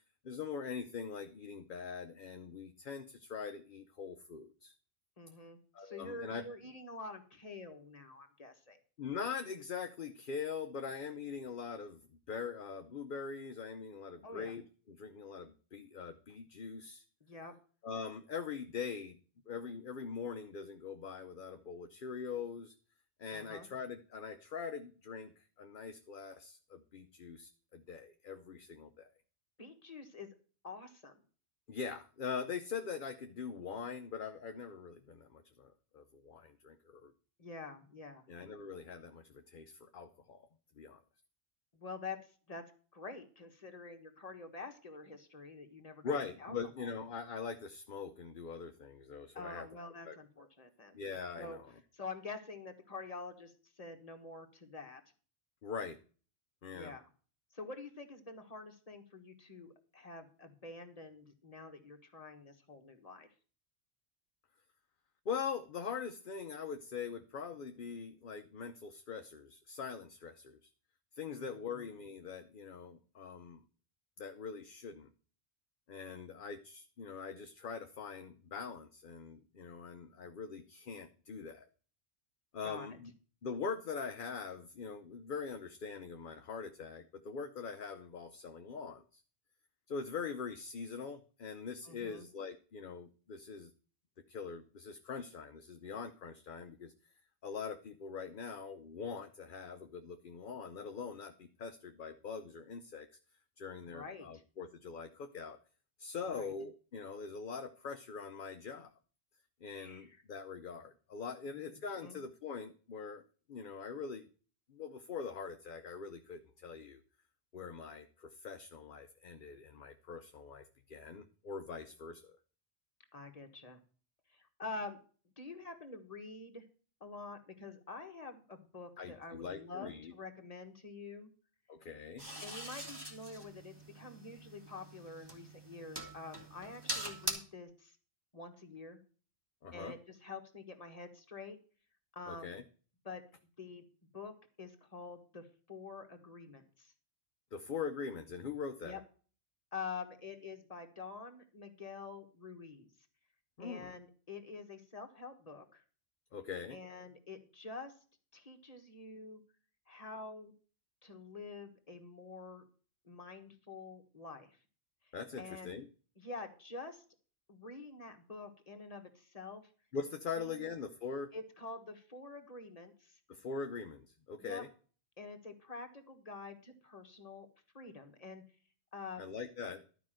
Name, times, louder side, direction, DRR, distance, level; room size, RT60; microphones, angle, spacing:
voice 1, 0.2-4.7 5.7-6.4 9.0-17.0 17.8-19.2 19.5-22.7 23.2-29.1 31.7-37.1 38.3-40.5 40.8-41.0 46.0-49.7 50.0-50.2 50.9-51.7 55.6-56.0 56.6-57.0 65.2-70.7 71.2-73.6 74.2-75.1 75.9-81.7 82.5-83.1 83.4-89.2 89.9-93.7 94.3-96.9 97.4-103.1 103.6-105.6 106.0-108.9 109.6-113.2 113.5-114.3 114.7-117.0 117.5-122.4 129.0-130.1 131.7-132.2 139.6-139.9 142.3-142.6 147.5-149.0 153.6-153.9 156.3-156.8 165.1-165.9 169.9-171.3 173.3-174.7 179.2-179.8, left 5 dB, 50° left, 7 dB, 0.9 m, -43 dB
voice 2, 5.2-8.8 14.2-14.5 17.2-17.5 23.3-23.7 29.6-30.3 30.6-31.1 37.4-38.2 41.7-42.6 42.9-46.9 49.3-51.0 51.4-51.6 51.9-55.0 56.7-57.0 57.5-63.3 71.3-71.8 82.6-83.0 91.8-92.2 103.9-104.4 106.2-106.5 109.7-110.2 111.5-111.7 112.0-112.2 123.1-123.8 124.3-125.0 125.4-126.6 127.0-131.3 132.4-137.9 138.3-139.0 139.7-141.6 142.1-142.6 143.0-143.2 143.6-143.9 144.1-146.9 148.8-149.0 149.7-152.9 153.6-155.8 156.7-157.9 158.3-159.4 159.9-160.5 161.0-162.6 163.0-164.6 165.0-165.8 166.2-167.0 167.5-169.6 170.4-170.7 171.3-173.2 174.4-174.6 175.2-177.5 177.7-178.4 178.9-179.3, left 4 dB, 35° left, 5 dB, 1.5 m, -47 dB
sound 1, 132.2-137.3, right 1 dB, 20° right, 2.4 m, -43 dB
12.0 x 5.1 x 7.6 m, 0.39 s
omnidirectional pair, 1.2 m